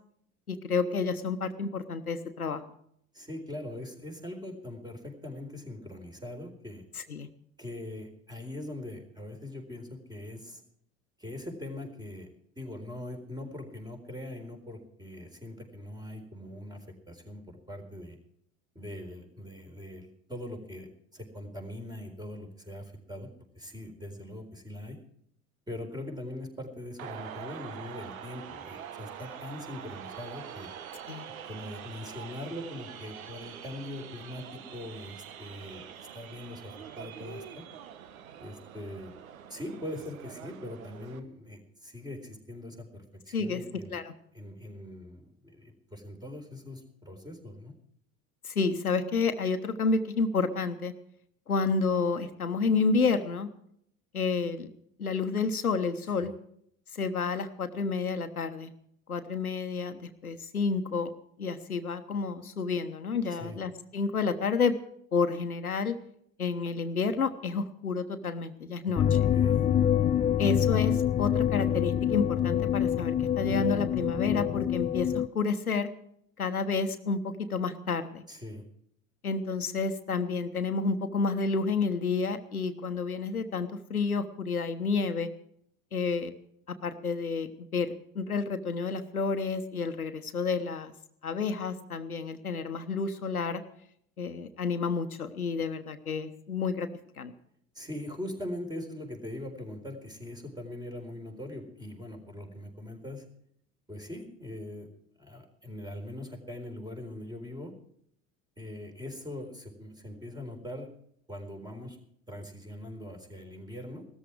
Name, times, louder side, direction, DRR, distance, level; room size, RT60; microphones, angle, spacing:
voice 1, 0.5-2.6 7.1-7.3 31.1-31.3 43.3-43.6 43.9-44.1 48.4-50.9 51.5-53.5 54.1-54.7 55.0-56.3 56.9-58.7 59.1-61.1 61.4-64.7 65.1-66.0 66.4-69.2 70.4-75.9 76.4-78.2 79.2-85.3 85.9-86.3 86.8-90.9 91.2-93.6 94.2-96.9 97.2-97.3, left 4 dB, 90° left, 9 dB, 1.1 m, -30 dB
voice 2, 3.1-6.8 7.6-10.6 11.2-12.3 12.6-18.2 18.7-25.0 25.7-30.7 31.3-35.9 36.1-37.6 38.4-39.1 39.5-44.0 44.3-47.8 56.2-56.3 63.3-63.6 68.9-69.0 69.3-69.7 78.3-78.6 97.7-103.3 103.9-104.9 105.2-107.7 108.6-110.9 111.3-112.0 112.3-114.1, left 1 dB, 10° right, 3 dB, 4.3 m, -41 dB
sound 1, 27.0-41.2, right 9 dB, 70° right, 1.4 m, -45 dB
sound 2, 68.9-75.3, left 9 dB, 20° left, 0.5 m, -26 dB
17.5 x 13.5 x 4.8 m, 0.69 s
figure-of-eight pair, 75°, 42 cm